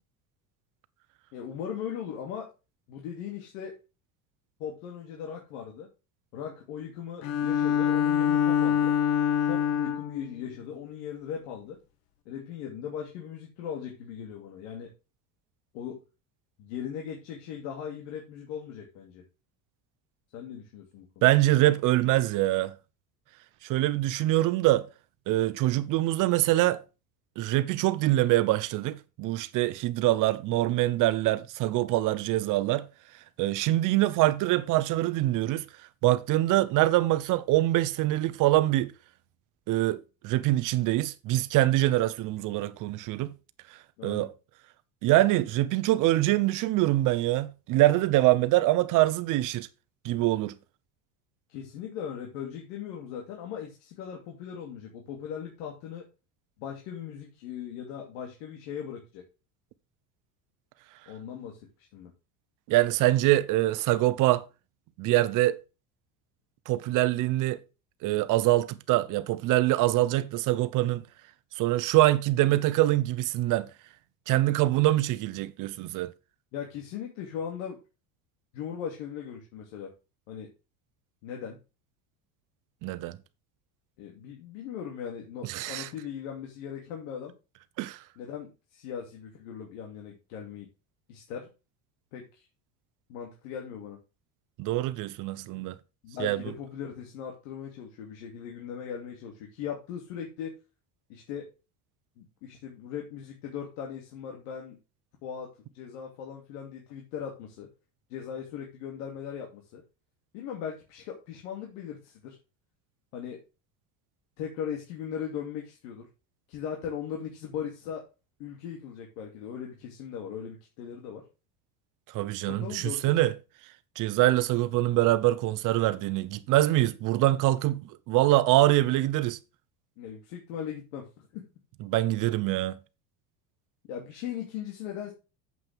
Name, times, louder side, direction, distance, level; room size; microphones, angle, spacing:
voice 1, 1.3-2.5 2.9-3.7 4.6-5.9 6.3-8.9 9.5-11.8 12.2-14.9 15.7-16.0 16.6-19.2 20.3-21.4 44.0-44.3 48.2-48.3 51.5-56.1 56.6-59.2 61.1-61.6 61.9-62.1 76.5-77.8 78.5-79.9 80.3-80.5 81.2-81.6 84.0-87.3 88.2-90.7 91.1-91.5 92.1-92.5 93.1-94.0 96.0-100.6 101.1-101.4 102.2-104.8 105.2-107.7 108.1-109.8 110.3-112.4 113.1-113.4 114.4-116.1 116.5-118.1 118.4-121.2 122.4-123.1 130.0-131.4 133.9-135.1, left 8 dB, 85° left, 2.9 m, -39 dB
Bowed string instrument, 7.2-10.3, left 9 dB, 60° left, 1.6 m, -25 dB
voice 2, 21.2-22.7 23.6-24.9 25.3-26.8 27.4-32.9 33.4-35.6 36.0-38.9 39.7-43.3 44.0-44.3 45.0-49.7 50.0-50.5 62.7-64.4 65.0-65.6 66.7-67.6 68.0-71.0 71.6-73.7 74.3-76.1 82.8-83.2 85.4-85.9 87.8-88.0 94.6-95.8 96.2-96.4 122.1-123.3 124.0-129.4 131.8-132.8, right 16 dB, 50° right, 1.0 m, -24 dB
8.8 x 7.8 x 3.6 m
cardioid pair, 150°, 39 cm